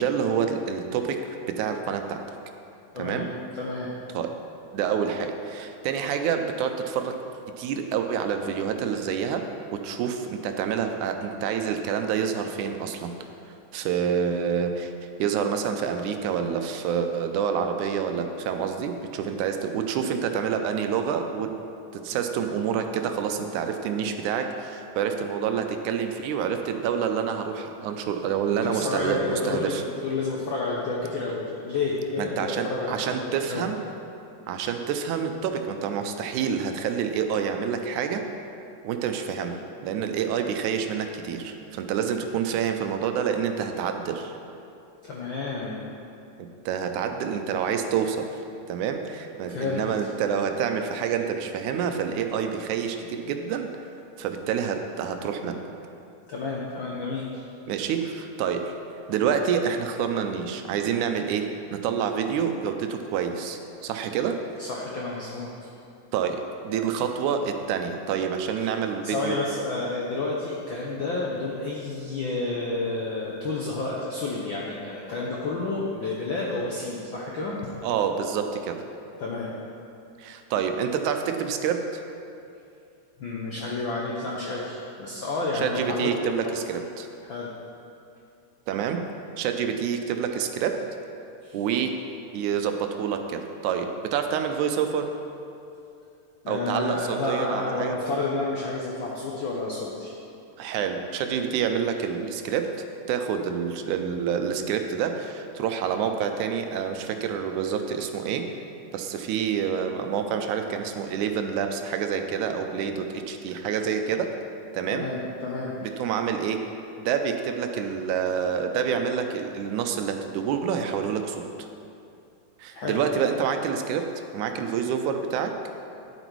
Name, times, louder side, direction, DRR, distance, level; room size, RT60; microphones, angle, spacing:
voice 1, 0.0-2.2 3.0-3.3 4.1-4.3 4.7-7.2 7.6-9.4 9.7-13.1 13.7-21.5 21.9-29.8 32.2-33.8 34.5-38.3 38.8-44.3 46.4-48.3 48.7-53.7 54.2-55.6 57.7-58.7 59.1-64.4 66.1-69.4 77.8-78.8 80.2-81.9 85.5-87.1 88.7-89.0 89.4-90.8 91.5-91.9 92.3-95.1 96.5-98.0 100.6-102.7 103.1-108.5 108.9-114.3 114.7-115.1 115.8-116.6 117.0-121.5 122.6-125.5, right 7 dB, 90° right, 6 dB, 2.1 m, -27 dB
voice 2, 2.9-3.2 3.5-3.9 28.6-33.6 45.0-45.9 49.5-49.8 56.3-57.4 64.6-65.7 68.6-68.7 69.0-77.7 79.2-79.6 83.2-86.5 87.2-87.5 91.4-91.6 96.4-100.1 114.9-115.7 122.7-123.1, left 3 dB, 75° left, -4 dB, 1.1 m, -30 dB
9.8 x 8.1 x 4.6 m, 2.6 s
omnidirectional pair, 3.4 m